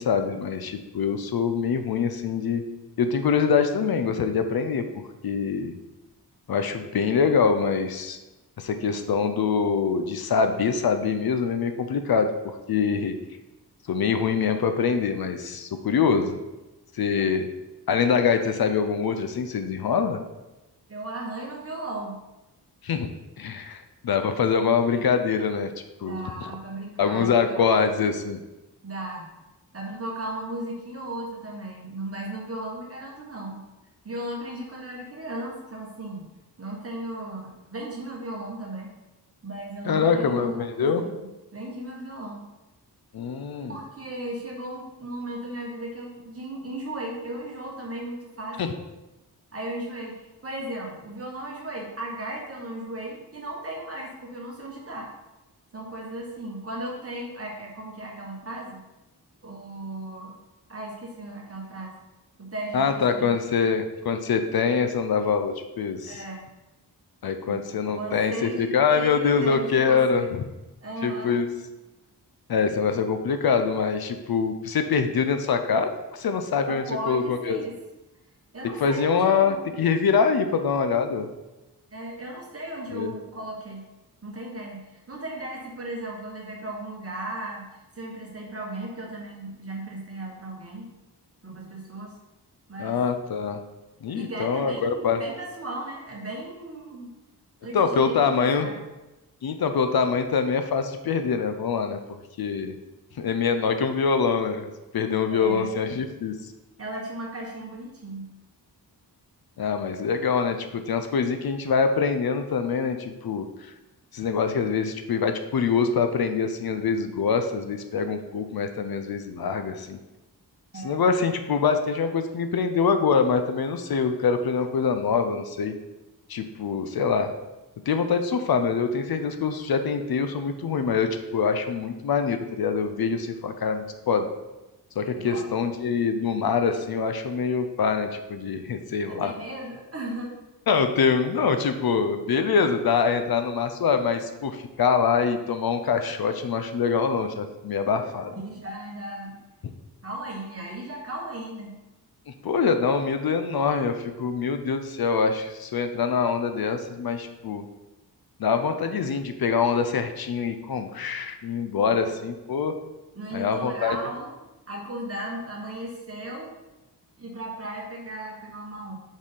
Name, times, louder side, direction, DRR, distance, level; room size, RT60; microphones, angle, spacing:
voice 1, 0.0-2.6 3.0-4.8 5.2-5.7 6.5-8.2 8.6-13.2 13.9-16.4 16.9-17.5 17.9-20.2 22.8-23.1 23.4-25.7 26.0-26.2 27.0-28.4 39.9-41.1 43.1-43.8 48.6-48.7 62.7-66.2 67.2-70.3 71.0-71.5 72.5-77.6 78.8-81.3 82.9-83.1 92.8-93.6 94.0-95.2 97.7-98.7 99.4-102.0 102.4-102.7 103.2-106.4 109.6-113.7 114.1-120.0 120.8-125.7 126.3-127.3 127.9-134.3 135.0-139.3 140.7-148.3 152.3-157.6 158.4-162.7 163.3-164.0, left 6 dB, 60° left, 8 dB, 0.5 m, -24 dB
voice 2, 20.9-22.2 26.1-27.6 28.8-29.3 29.7-33.7 34.0-36.3 36.6-38.9 39.4-42.5 43.7-48.6 49.5-55.1 55.7-58.8 59.4-60.3 60.7-62.0 62.4-63.4 66.0-66.4 67.4-70.3 70.8-71.3 76.7-77.7 78.5-79.8 81.9-83.9 84.2-87.7 87.9-90.9 91.4-92.2 92.7-93.0 94.1-94.9 95.2-97.1 97.6-98.8 105.3-105.7 106.8-108.3 111.1-111.2 120.7-121.0 135.2-135.5 139.1-140.3 148.4-149.4 150.0-151.8 161.9-162.1 163.1-164.4 164.7-166.5 167.2-169.0, right 1 dB, 35° right, -1 dB, 1.3 m, -36 dB
6.1 x 4.2 x 3.7 m, 1.0 s
wide cardioid pair, 135°, 41 cm